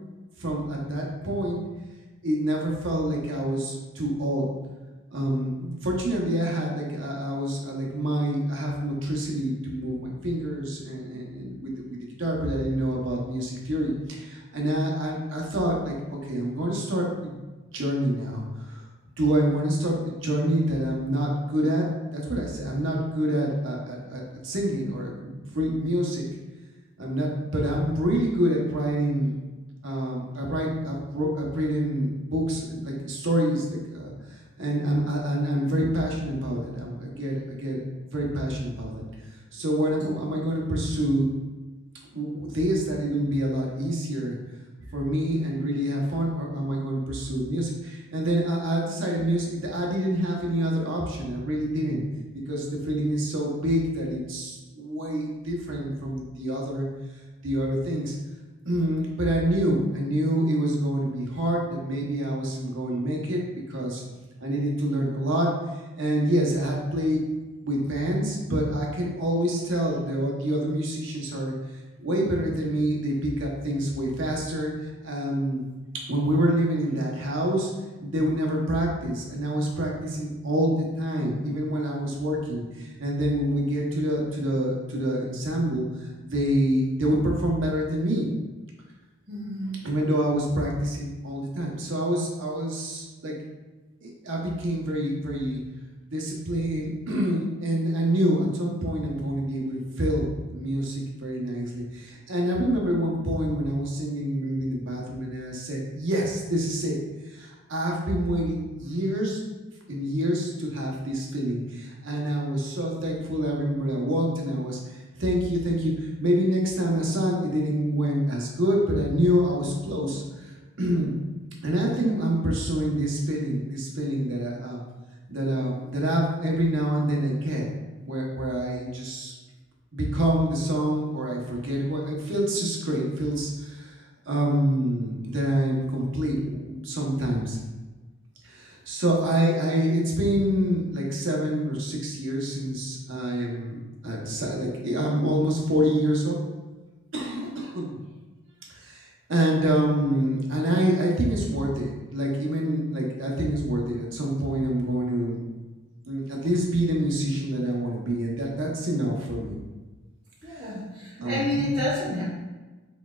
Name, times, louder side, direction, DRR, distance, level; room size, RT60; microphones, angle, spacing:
voice 1, 0.4-1.6 2.2-4.5 5.1-17.4 17.7-18.8 19.2-21.9 22.1-26.2 27.0-29.3 29.8-37.8 38.1-39.0 39.5-41.3 42.1-44.4 44.9-52.0 52.5-56.9 57.4-58.1 58.6-63.4 63.7-64.0 64.4-65.5 66.0-67.2 67.6-71.5 72.0-75.6 76.1-77.7 78.0-88.3 89.8-93.4 94.0-95.6 96.1-107.0 107.3-109.4 109.9-114.8 115.2-121.2 121.6-124.8 125.3-127.6 128.0-129.3 129.9-133.9 134.3-137.6 138.4-143.8 144.0-146.4 147.1-148.0 148.7-155.4 156.1-159.6 160.5-160.7 161.2-161.7, equal, 60° right, -2 dB, 0.9 m, -27 dB
voice 2, 89.3-89.8 108.1-108.2 147.2-147.4 160.4-162.2, left 1 dB, 20° right, -15 dB, 1.2 m, -30 dB
4.3 x 3.9 x 2.4 m, 1.2 s
head